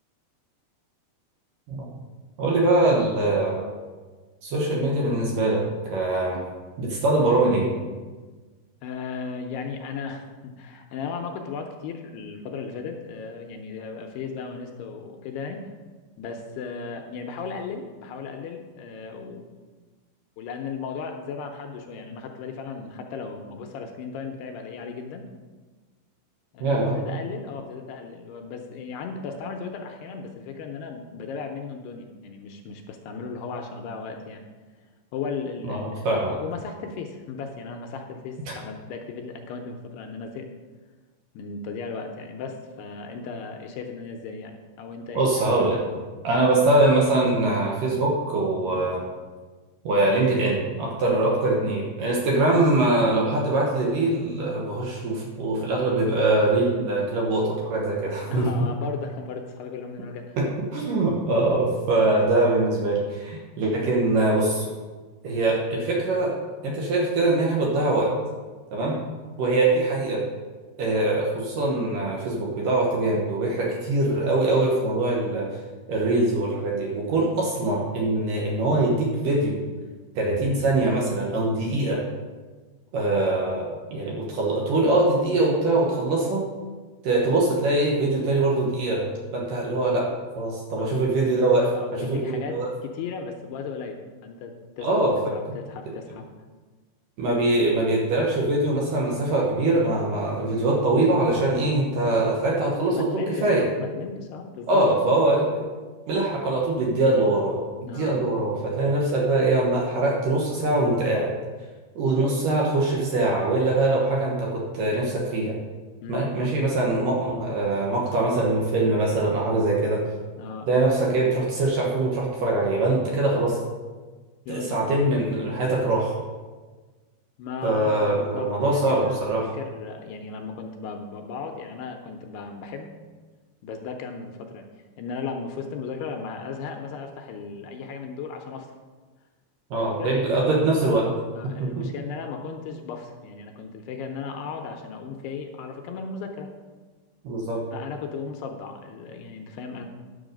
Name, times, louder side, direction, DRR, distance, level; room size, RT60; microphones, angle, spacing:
voice 1, 2.4-3.6 4.4-6.4 6.8-7.7 26.6-27.0 35.6-36.4 38.5-38.6 45.1-45.8 46.2-49.0 49.8-58.5 60.4-64.7 65.2-66.4 66.6-68.2 68.7-69.0 69.4-70.3 70.8-75.6 75.9-79.6 80.2-82.0 82.9-86.5 87.0-89.1 89.3-92.7 94.8-95.6 97.2-103.7 104.7-105.6 106.1-111.3 112.0-115.6 116.1-120.0 120.7-123.6 124.5-126.1 127.6-129.5 139.7-141.1 141.4-141.9 147.2-147.6, right 2 dB, 65° right, -2 dB, 2.3 m, -23 dB
voice 2, 8.8-15.6 16.2-19.4 20.4-25.3 26.5-34.4 35.1-40.5 41.3-45.4 45.9-46.0 48.7-48.9 51.1-51.3 55.7-56.3 58.3-60.4 61.4-61.6 68.8-69.1 73.7-73.9 90.7-94.0 94.2-94.9 95.5-96.3 102.9-104.9 107.8-108.3 108.7-108.8 116.0-116.4 120.4-120.7 124.5-124.9 127.4-132.9 133.6-134.7 135.0-138.7 139.8-140.4 141.4-146.5 147.7-149.8, left 5 dB, 80° left, 4 dB, 2.6 m, -36 dB
10.5 x 7.1 x 5.1 m, 1.4 s
omnidirectional pair, 5.1 m